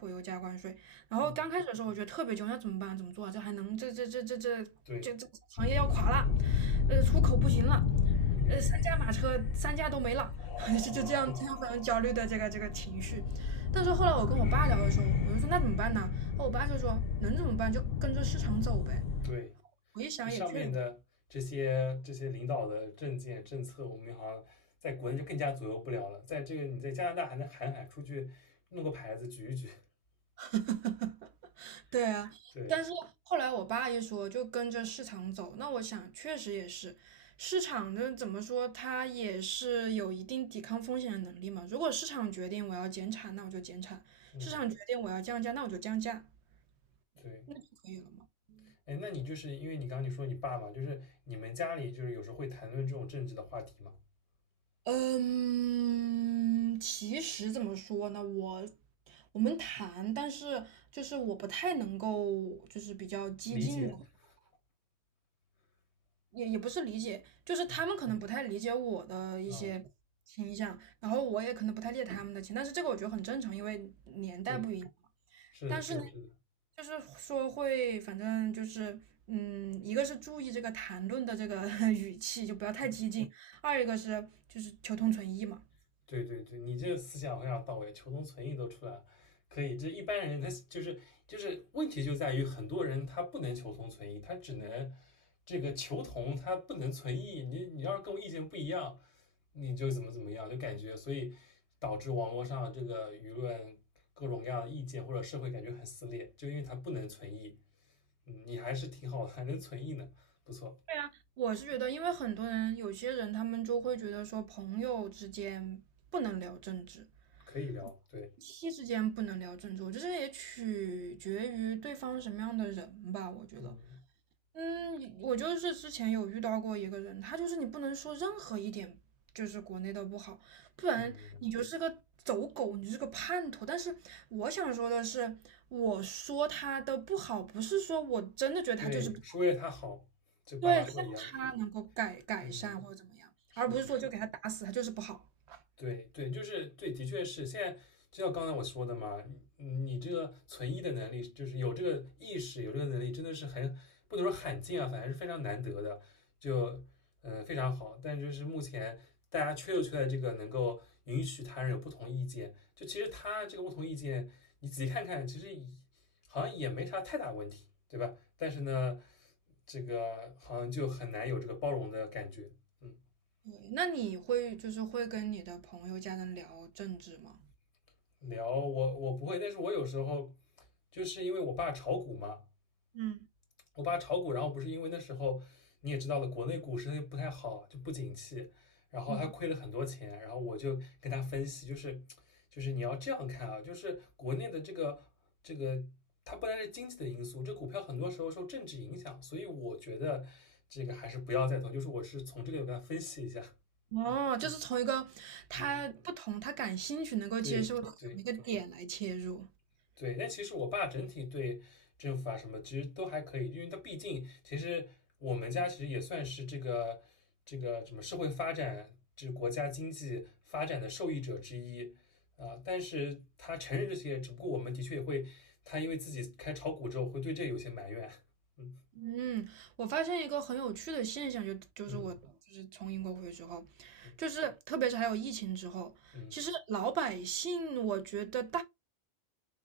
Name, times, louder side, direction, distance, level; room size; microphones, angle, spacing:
voice 1, 0.0-4.7 5.0-19.1 19.9-20.7 30.4-31.3 31.6-46.3 47.5-48.7 54.9-58.7 59.1-63.9 66.3-69.9 70.3-74.9 75.3-76.1 76.8-85.6 110.9-111.1 111.4-115.8 116.1-117.1 118.4-123.8 124.5-129.0 129.3-132.0 132.3-139.2 140.6-143.3 143.6-145.2 145.5-145.6 173.4-177.4 182.9-183.3 189.1-189.3 203.9-209.5 228.9-232.2 232.5-238.6, right 8 dB, 80° right, 0.9 m, -36 dB
sound 1, 5.6-19.3, left 7 dB, 65° left, 0.7 m, -30 dB
voice 2, 8.3-8.6 11.0-11.4 19.2-19.5 20.2-21.0 21.3-29.8 32.5-32.7 44.3-44.6 47.2-47.5 48.9-53.9 63.5-64.0 69.5-69.7 74.4-74.6 75.5-76.3 82.8-82.9 86.1-95.1 95.5-99.1 99.5-101.5 101.8-103.8 104.2-107.6 108.3-110.1 110.5-110.8 117.5-118.3 123.6-124.0 138.8-140.0 140.5-141.2 142.4-142.7 143.5-143.8 145.8-156.1 156.4-156.9 157.2-165.8 166.3-167.6 167.9-169.2 169.7-172.5 172.8-173.0 178.2-180.4 180.9-182.4 183.7-192.1 192.5-195.0 195.4-196.0 196.3-203.5 204.1-204.2 205.5-205.8 207.4-207.7 208.0-208.2 210.0-215.0 215.2-217.1 217.5-221.9 222.4-228.2 228.6-228.8 231.9-232.1 234.0-234.1 236.1-236.4, left 4 dB, 85° left, 1.5 m, -38 dB
3.9 x 3.2 x 2.4 m
omnidirectional pair, 1.1 m